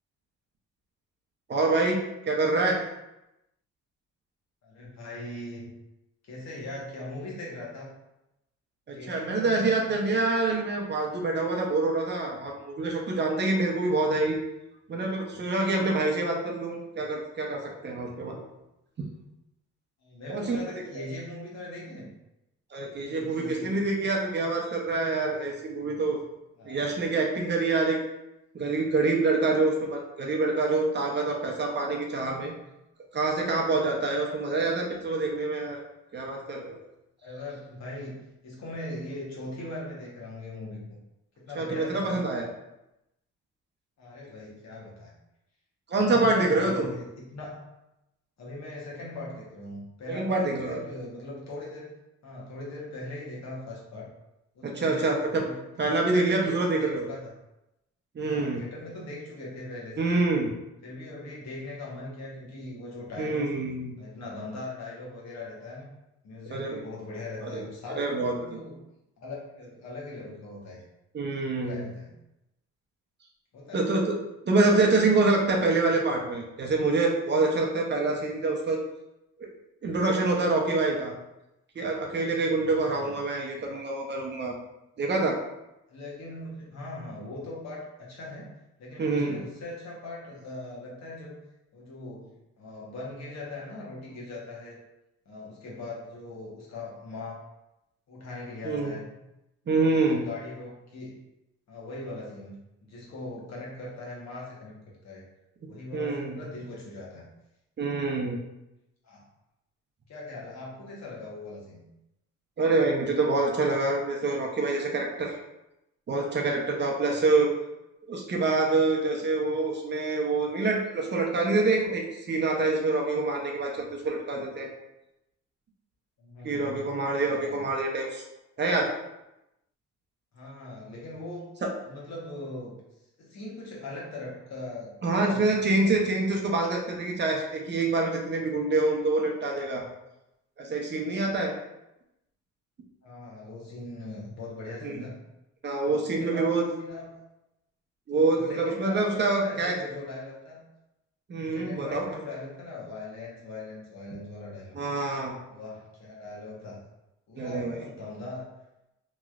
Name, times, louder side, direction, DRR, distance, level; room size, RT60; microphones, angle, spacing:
voice 1, 1.5-2.8 8.9-14.4 14.9-18.4 20.3-20.6 20.9-21.1 22.7-26.2 26.6-28.0 28.5-32.5 33.1-35.8 36.1-36.8 41.6-42.5 45.9-46.8 50.1-50.8 54.6-55.2 55.8-57.1 58.1-58.6 60.0-60.5 63.2-63.9 66.5-66.8 67.4-67.6 67.9-68.3 71.1-71.9 73.7-74.2 74.5-78.8 79.4-79.5 79.8-81.1 81.8-84.5 85.0-85.4 89.0-89.4 98.6-99.0 99.7-100.2 105.9-106.4 107.8-108.4 112.6-115.4 116.1-117.5 118.1-124.7 126.4-128.2 128.6-128.9 135.0-139.8 140.6-141.5 144.8-145.0 145.6-146.6 148.1-149.7 151.3-152.0 154.7-155.3 157.4-157.7, right 3 dB, 35° right, 0 dB, 0.6 m, -26 dB
voice 2, 4.6-5.8 6.2-7.9 9.0-10.1 20.0-22.1 23.0-23.8 26.6-26.9 37.2-41.0 41.4-42.3 44.0-45.1 46.0-47.6 48.4-52.0 52.2-54.1 54.5-57.4 58.2-60.2 60.8-63.5 64.0-65.9 66.2-68.8 69.2-70.8 71.6-72.1 73.5-73.9 82.8-83.2 85.9-88.5 88.8-91.4 91.7-94.8 95.2-97.4 98.1-99.1 100.1-101.2 101.7-105.3 105.7-107.2 109.0-109.2 110.1-111.8 126.2-126.8 127.2-127.7 130.3-131.5 131.8-132.8 133.2-134.9 135.3-136.0 136.3-136.5 143.0-145.2 145.8-147.1 148.3-150.6 151.4-154.8 155.5-156.8 157.3-158.5, left 2 dB, 60° left, -4 dB, 1.2 m, -40 dB
3.0 x 2.9 x 2.4 m, 0.89 s
cardioid pair, 90°, 30 cm